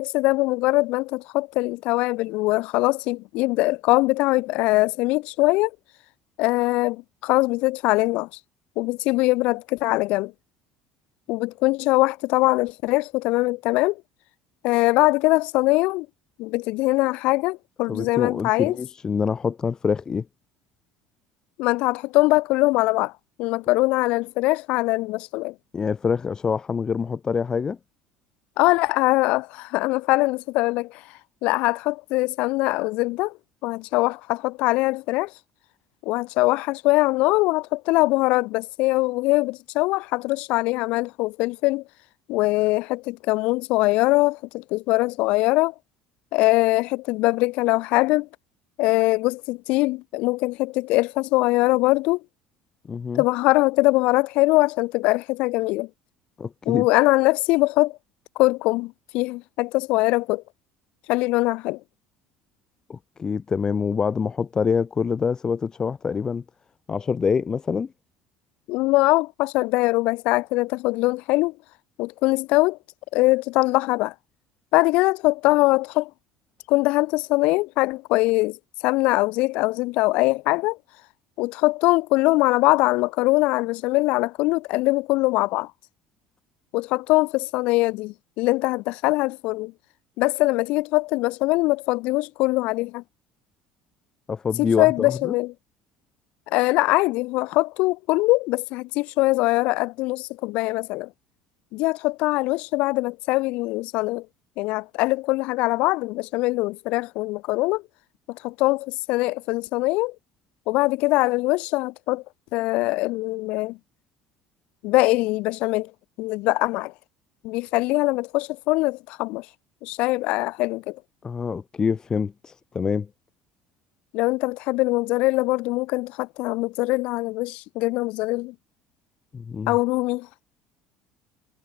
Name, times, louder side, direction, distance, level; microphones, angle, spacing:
voice 1, 0.0-5.7 6.4-8.3 8.8-10.3 11.3-14.0 14.6-16.1 16.4-18.8 21.6-23.1 23.4-25.5 28.6-31.0 31.4-33.4 33.6-35.3 36.0-41.8 42.3-45.7 46.3-48.3 48.8-52.2 53.1-55.9 56.6-58.0 58.3-60.4 61.1-61.8 68.7-71.5 72.0-72.8 73.1-74.1 74.7-76.1 76.7-78.6 78.8-80.8 81.4-85.7 86.7-89.7 90.2-93.0 94.6-95.5 96.5-101.1 101.7-104.3 104.6-107.8 108.3-110.1 110.7-112.2 112.5-113.8 114.8-115.9 116.2-116.9 117.4-119.5 119.8-121.0 124.1-128.5 129.7-130.3, left 21 dB, 70° left, 4.7 m, -22 dB
voice 2, 17.9-20.3 25.7-27.8 52.9-53.2 56.4-56.9 62.9-66.4 66.9-67.9 94.3-95.3 121.2-123.1 129.3-129.7, left 6 dB, 35° left, 6.2 m, -25 dB
hypercardioid pair, 70°, 2 cm